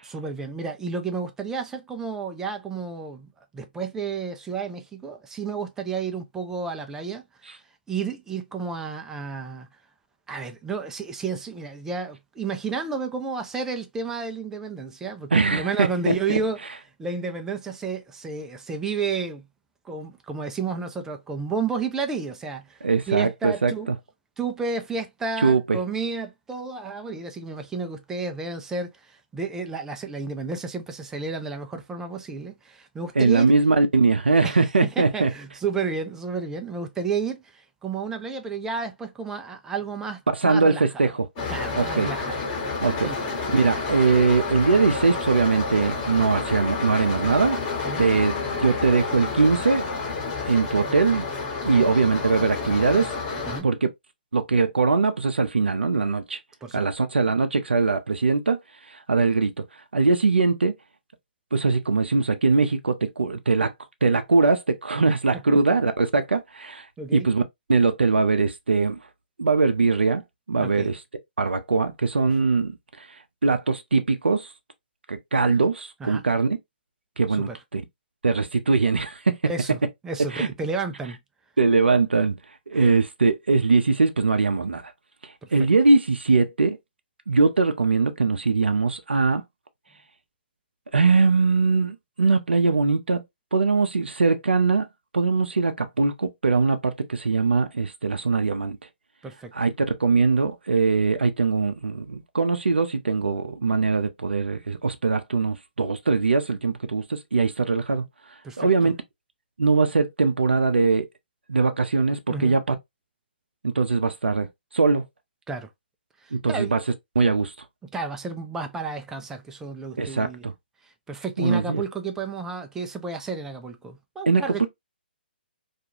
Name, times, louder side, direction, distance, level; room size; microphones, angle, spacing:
voice 1, 0.0-7.2 7.9-9.7 10.3-16.6 17.0-19.5 19.8-23.9 24.4-33.5 34.4-41.0 41.5-42.4 43.0-43.4 47.8-48.0 51.7-51.9 53.5-53.7 56.6-56.9 65.5-65.6 67.0-67.3 70.6-70.9 76.0-76.2 77.3-77.6 79.5-81.2 82.7-82.9 85.4-85.7 99.2-99.5 108.4-108.7 112.3-112.6 115.5-115.7 116.2-116.8 117.8-120.5 121.1-124.7, right 4 dB, 10° right, 0.3 m, -31 dB
voice 2, 15.3-16.4 22.8-23.7 25.4-25.8 33.2-35.3 40.4-41.3 41.8-42.1 42.8-43.1 43.5-47.6 48.0-48.3 48.6-49.8 50.5-51.3 51.6-53.1 53.6-53.9 54.3-56.4 56.7-58.6 58.9-59.5 59.9-60.8 61.5-63.7 64.0-66.9 67.1-67.4 67.7-69.0 69.4-70.2 70.5-71.0 71.4-73.1 73.4-74.5 75.1-76.6 77.2-77.8 78.2-79.4 80.3-80.5 81.6-82.4 82.7-84.9 85.2-86.8 87.3-89.4 90.9-93.2 93.5-94.9 95.1-98.8 99.5-108.0 108.6-108.9 109.6-111.1 111.5-112.8 113.6-114.5 114.7-115.0 116.3-116.8 117.2-117.5 120.0-120.5 121.4-121.8 124.3-124.7, right 4 dB, 80° right, 0.4 m, -21 dB
sound 1, 41.4-53.6, left 4 dB, 30° left, 1.1 m, -30 dB
2.4 x 2.2 x 2.8 m
figure-of-eight pair, 135°, 6 cm